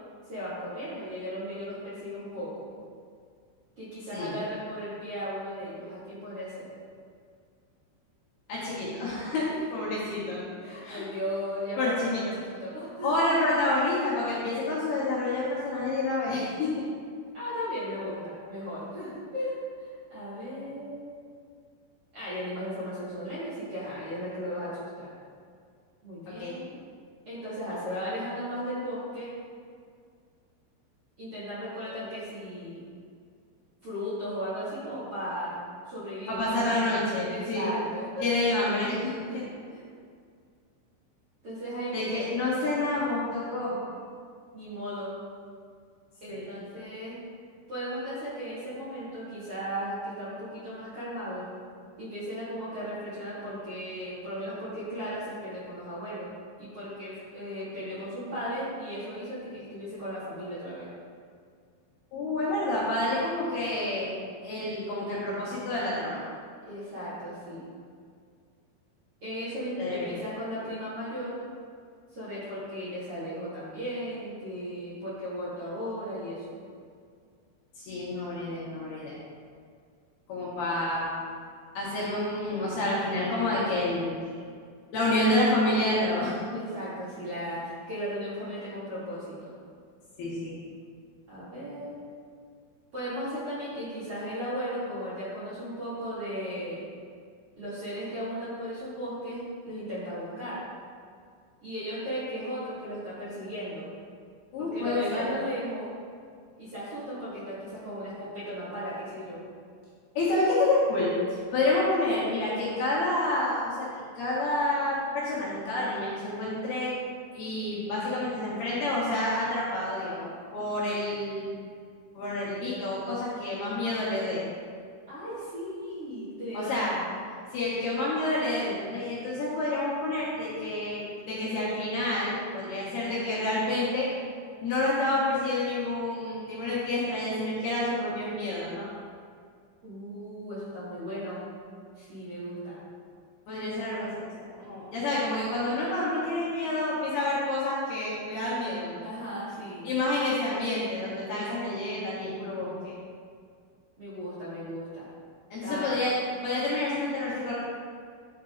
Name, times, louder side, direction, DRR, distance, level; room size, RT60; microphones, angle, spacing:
voice 1, 0.3-2.7 3.8-6.7 9.5-10.3 10.6-12.2 12.5-13.1 17.3-21.1 22.1-25.1 26.0-26.8 27.3-29.3 31.2-32.8 33.8-36.8 37.3-38.3 39.3-39.8 41.4-42.2 44.5-45.1 46.2-47.2 47.7-51.5 52.0-56.3 56.6-60.9 66.6-67.6 69.2-71.4 72.1-76.6 86.5-89.5 91.3-92.0 92.9-96.8 97.6-100.6 101.6-103.9 104.6-105.9 106.6-109.4 125.1-127.1 139.8-141.4 142.0-142.8 149.0-149.9 154.0-155.1 155.6-155.9, equal, 40° right, -12 dB, 2.4 m, -36 dB
voice 2, 8.5-9.4 9.7-10.4 10.8-11.0 11.8-12.2 13.0-16.7 26.3-26.5 31.9-32.1 36.3-37.7 38.2-39.4 41.9-43.7 46.3-46.4 62.1-64.2 64.4-66.2 69.8-70.2 77.8-79.2 80.3-81.1 81.7-84.2 84.9-86.6 90.2-90.5 104.5-105.0 110.2-113.9 114.2-116.9 117.3-121.5 122.1-124.4 126.5-126.9 127.5-134.1 134.6-138.9 143.5-144.1 144.4-148.9 149.8-152.9 155.5-156.1 156.4-157.6, left 2 dB, 65° left, -7 dB, 2.9 m, -28 dB
11.0 x 5.5 x 3.9 m, 2.1 s
omnidirectional pair, 5.6 m